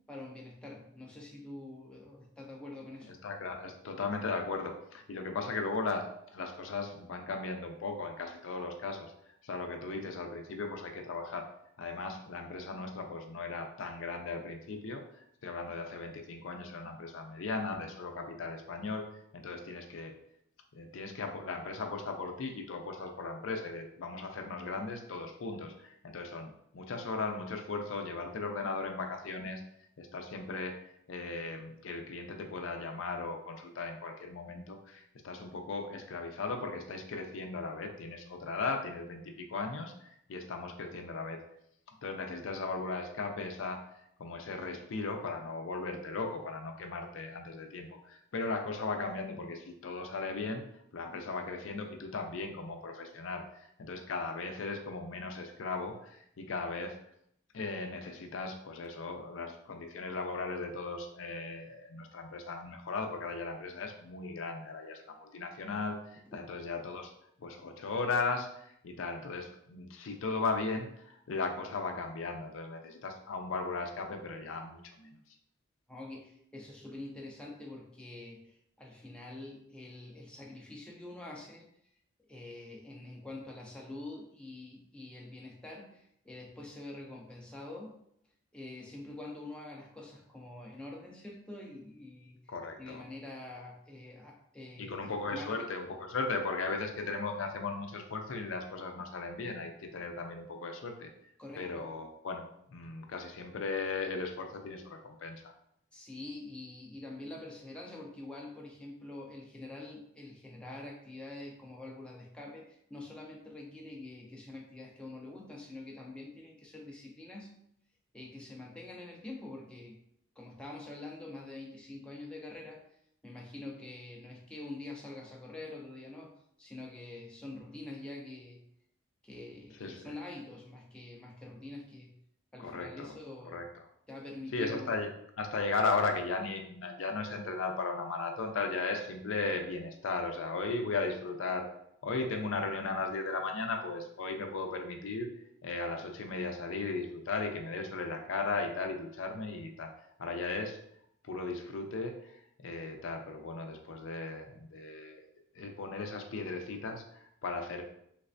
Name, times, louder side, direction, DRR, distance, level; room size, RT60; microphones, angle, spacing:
voice 1, 0.1-3.1 66.3-66.4 75.9-81.7 82.3-88.0 88.5-95.0 95.3-95.7 101.4-101.9 105.9-117.5 118.1-120.0 120.4-122.9 123.2-128.6 129.2-132.1 132.5-133.6 134.1-135.0, left 2 dB, 5° left, -2 dB, 0.4 m, -46 dB
voice 2, 3.2-9.1 9.4-11.5 11.8-15.0 15.4-19.1 19.3-20.1 20.7-29.6 30.0-30.8 31.1-41.4 42.0-43.9 44.2-50.7 50.9-57.0 57.5-67.1 67.4-75.2 92.5-93.0 94.8-101.1 101.6-105.5 129.8-130.1 132.6-133.2 133.4-133.6 134.5-135.1 135.4-141.7 142.0-145.3 145.6-149.9 150.2-150.8 151.2-152.3 152.6-155.2 155.5-157.8, left 3 dB, 70° left, 4 dB, 0.5 m, -37 dB
3.2 x 3.2 x 2.5 m, 0.71 s
head